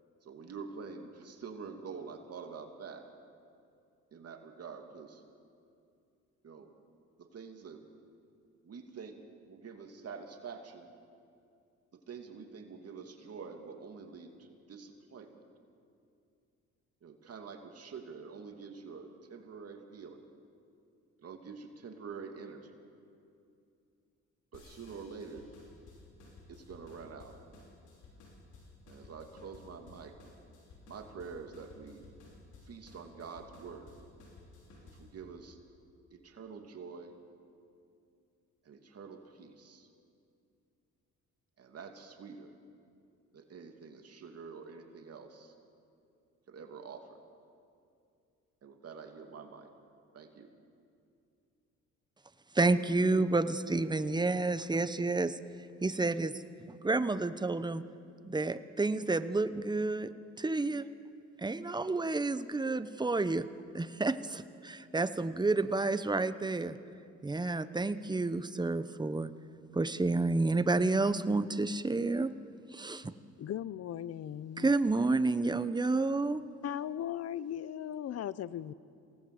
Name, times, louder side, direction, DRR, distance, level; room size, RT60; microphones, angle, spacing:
voice 1, 0.2-3.1 4.1-5.2 6.4-6.7 7.3-7.8 8.6-10.9 12.1-15.4 17.0-20.2 21.2-22.7 24.5-25.5 26.5-27.3 28.9-30.1 30.9-32.1 32.7-33.9 35.0-35.6 36.1-37.1 38.7-39.9 41.6-42.5 43.3-45.5 46.5-47.2 48.6-49.7 50.1-50.5, right 5 dB, 55° right, 4 dB, 2.6 m, -47 dB
sound 1, 24.5-35.2, left 3 dB, 80° left, 6.1 m, -56 dB
voice 2, 52.5-55.4 55.8-56.4 56.7-57.8 58.2-60.8 61.4-63.5 63.7-66.8 67.2-69.3 69.7-72.3 72.7-73.1 74.6-76.4, right 3 dB, 15° right, 13 dB, 1.0 m, -30 dB
voice 3, 73.4-74.7 76.6-78.7, left 10 dB, 55° left, 18 dB, 0.8 m, -38 dB
27.0 x 18.0 x 7.9 m, 2.5 s
cardioid pair, 90°, 30 cm